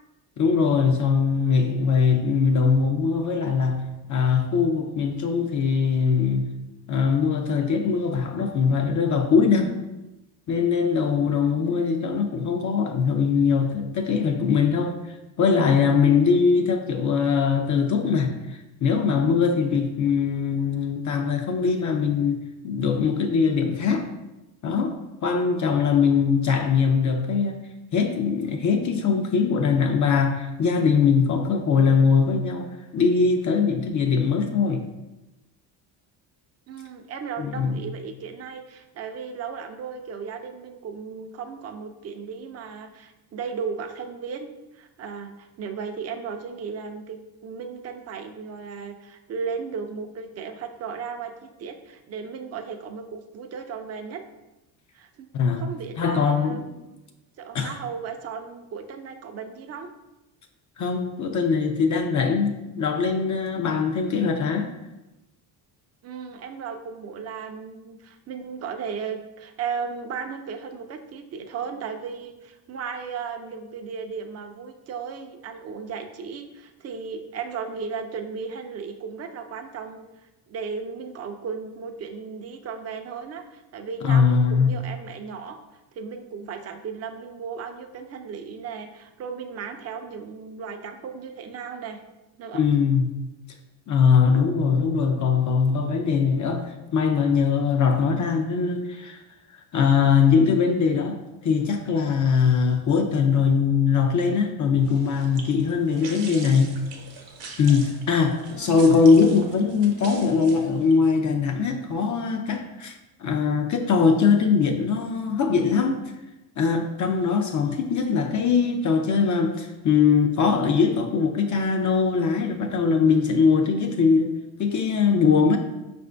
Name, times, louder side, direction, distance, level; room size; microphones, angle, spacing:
voice 1, 0.4-6.5 6.9-9.8 10.5-24.1 24.6-27.6 27.9-34.9 37.4-37.8 55.3-56.7 57.5-57.7 60.8-64.7 84.0-84.8 92.5-93.2 93.9-99.2 99.7-106.8 107.6-116.1 116.6-125.6, left 5 dB, 40° left, 0.5 m, -21 dB
voice 2, 11.4-11.8 36.7-44.5 44.7-54.2 54.9-55.3 55.6-57.0 57.4-59.9 66.0-80.1 80.5-85.6 85.9-92.0 92.4-92.6 108.5-108.8, right 6 dB, 35° right, 0.5 m, -35 dB
sound 1, 104.8-111.0, right 4 dB, 65° right, 0.9 m, -43 dB
4.8 x 2.6 x 3.3 m
cardioid pair, 85°, 47 cm